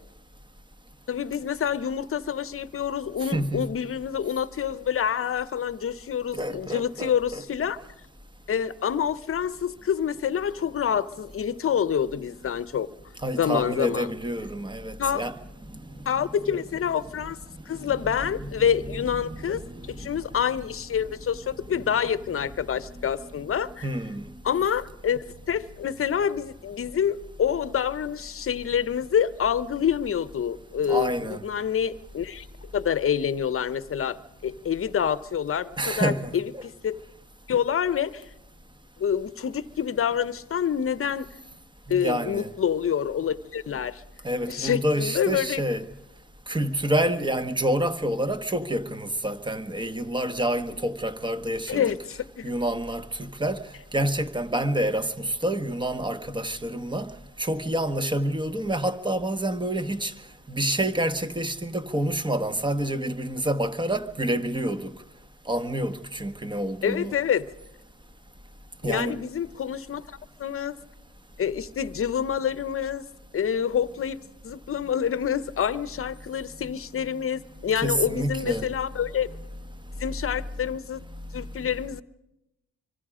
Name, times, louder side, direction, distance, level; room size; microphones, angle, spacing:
voice 1, 1.1-7.8 8.5-12.9 13.4-14.1 15.0-15.2 16.1-17.4 17.7-19.6 19.9-23.9 24.4-32.5 32.7-37.0 37.5-38.3 39.0-41.3 41.9-44.0 44.5-45.6 51.7-52.5 66.8-67.5 68.8-70.8 71.4-73.1 73.3-74.2 74.4-79.3 80.0-81.0 81.3-82.0, left 8 dB, 45° left, 1.0 m, -27 dB
voice 2, 3.2-3.7 6.3-7.4 13.2-15.4 15.8-16.1 17.7-18.5 18.8-18.9 19.2-20.1 23.8-24.3 30.9-31.4 35.8-36.6 41.9-42.5 44.2-45.8 46.5-51.9 52.4-53.6 53.9-57.1 57.4-60.1 60.5-64.9 65.5-67.1 68.8-69.3 77.7-78.7, right 1 dB, 15° right, 1.4 m, -28 dB
25.0 x 24.0 x 5.1 m
cardioid pair, 90°, 30 cm